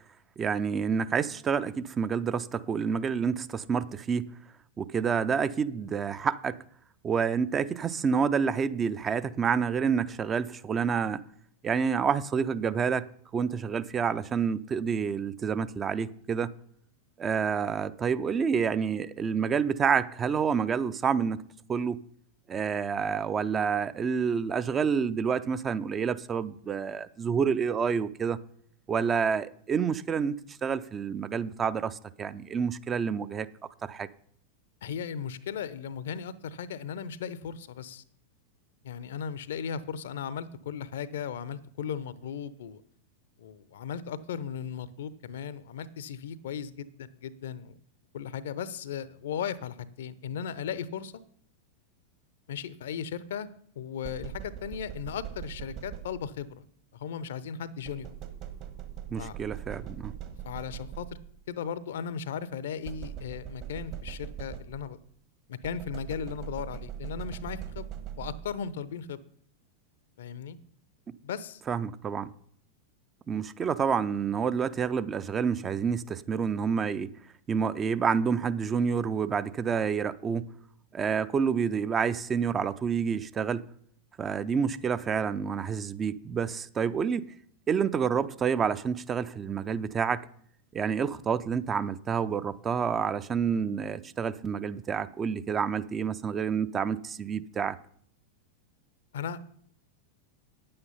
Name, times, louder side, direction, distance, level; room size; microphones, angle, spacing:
voice 1, 0.4-4.3 4.8-6.6 7.0-11.2 11.6-13.1 13.3-16.5 17.2-21.4 21.7-22.0 22.5-28.4 28.9-33.5 33.8-34.1 59.1-60.1 71.1-71.2 71.7-72.3 73.3-77.1 77.5-80.5 80.9-83.6 84.2-87.3 87.7-90.3 90.7-97.8, right 6 dB, 20° right, 0.5 m, -28 dB
voice 2, 34.8-38.0 38.8-42.8 43.4-47.7 48.1-51.1 52.5-53.5 53.8-56.6 56.9-58.1 59.2-59.4 60.4-61.1 61.5-65.0 65.5-67.9 68.2-69.2 70.2-70.6 71.2-71.6 99.1-99.4, left 7 dB, 60° left, 0.6 m, -36 dB
window rapping, 54.0-56.5 57.8-61.4 62.8-65.0 65.6-68.7, right 9 dB, 40° right, 1.3 m, -41 dB
9.5 x 8.8 x 5.5 m
figure-of-eight pair, 90°, 0 cm